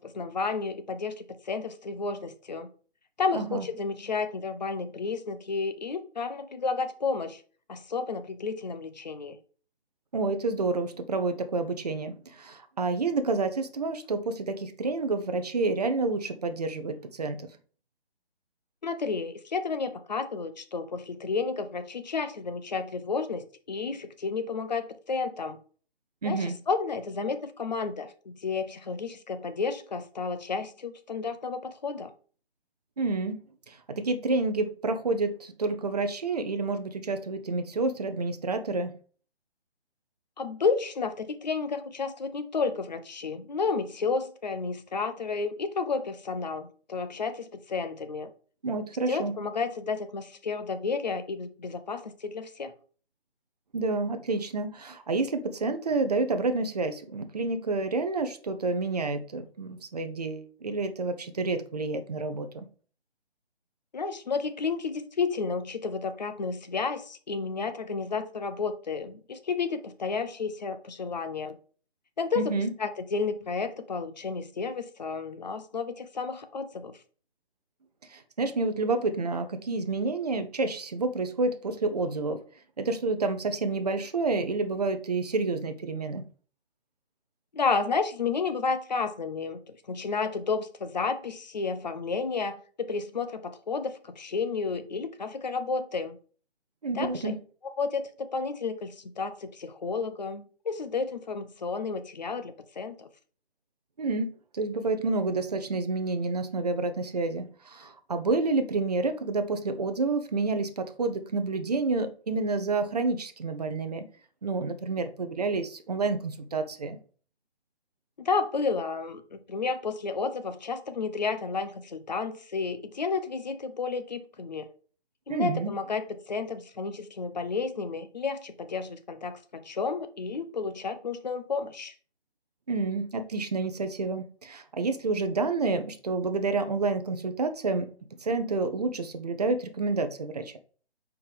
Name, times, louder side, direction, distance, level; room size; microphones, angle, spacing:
voice 1, 0.0-2.7 3.2-7.4 7.7-9.4 18.8-25.6 26.2-32.1 40.4-48.3 49.1-52.7 63.9-71.6 72.2-72.5 72.8-77.0 87.5-96.2 96.9-97.3 97.8-103.1 118.2-124.7 125.3-131.9, left 4 dB, 40° left, 0.7 m, -31 dB
voice 2, 3.3-3.6 10.1-17.5 26.2-26.6 33.0-38.9 48.6-49.3 53.7-62.7 72.4-72.7 78.1-82.4 82.8-86.3 96.8-97.4 104.0-114.1 114.4-117.0 125.3-125.7 132.7-137.9 138.2-140.6, right 3 dB, 40° right, 0.8 m, -29 dB
5.6 x 4.5 x 5.1 m
hypercardioid pair, 165°, 32 cm